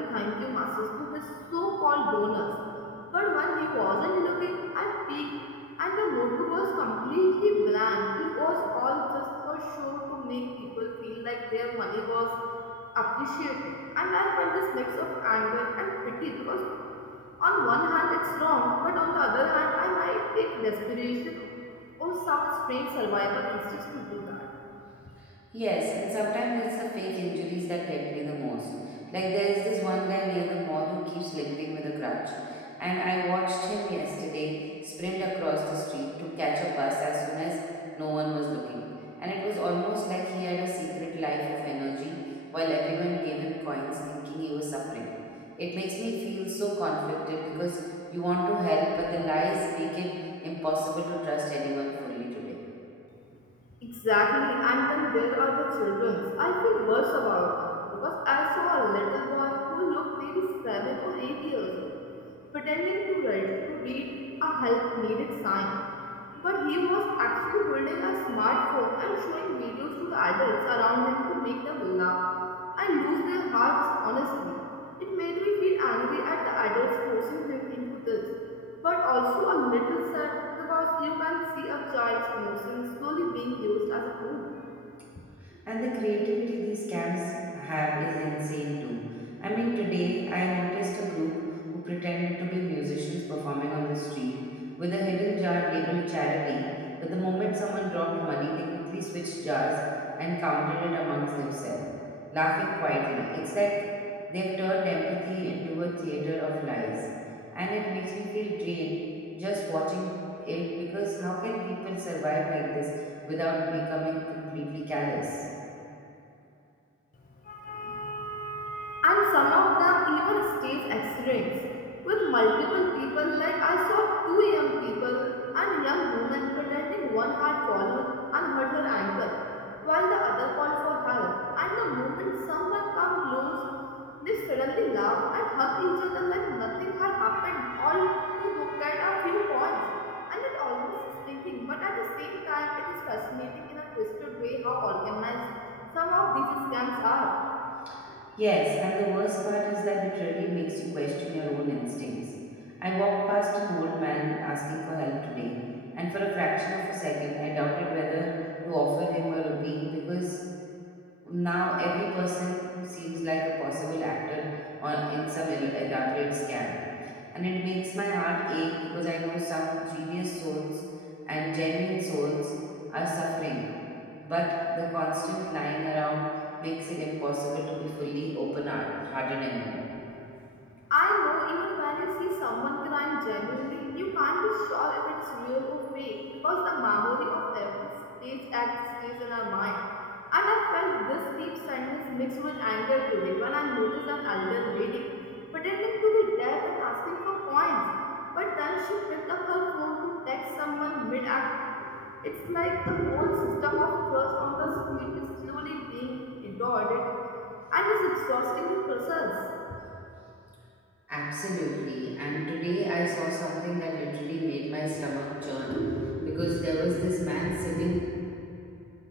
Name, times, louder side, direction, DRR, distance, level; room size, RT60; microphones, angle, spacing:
voice 1, 0.0-2.5 3.1-5.3 5.8-12.3 12.9-16.7 17.4-21.5 22.0-24.5 53.8-61.9 62.5-64.1 64.4-65.8 66.4-72.3 72.8-74.6 75.0-78.3 78.8-84.5 117.4-121.5 122.0-129.4 129.8-133.6 134.2-145.4 145.9-147.4 180.9-187.8 188.2-189.8 190.3-195.1 195.5-197.8 198.4-201.5 202.2-203.3 203.6-205.1 205.4-207.1 207.7-209.4, left 2 dB, 40° left, 1 dB, 0.4 m, -28 dB
voice 2, 25.5-37.6 38.0-38.8 39.2-45.1 45.6-50.1 50.4-52.6 64.3-64.4 85.4-94.4 94.8-96.7 97.0-99.9 100.2-101.9 102.3-103.8 104.3-107.0 107.5-109.0 109.3-110.2 110.4-112.9 113.3-115.3 147.9-152.3 152.8-155.6 155.9-158.3 158.7-160.4 161.2-166.8 167.3-170.8 171.3-172.5 172.9-173.7 174.2-176.3 176.6-180.1 202.3-202.4 202.9-203.8 204.6-205.2 211.1-218.0, equal, 10° right, -6 dB, 1.2 m, -30 dB
11.0 x 5.9 x 2.5 m, 2.8 s
head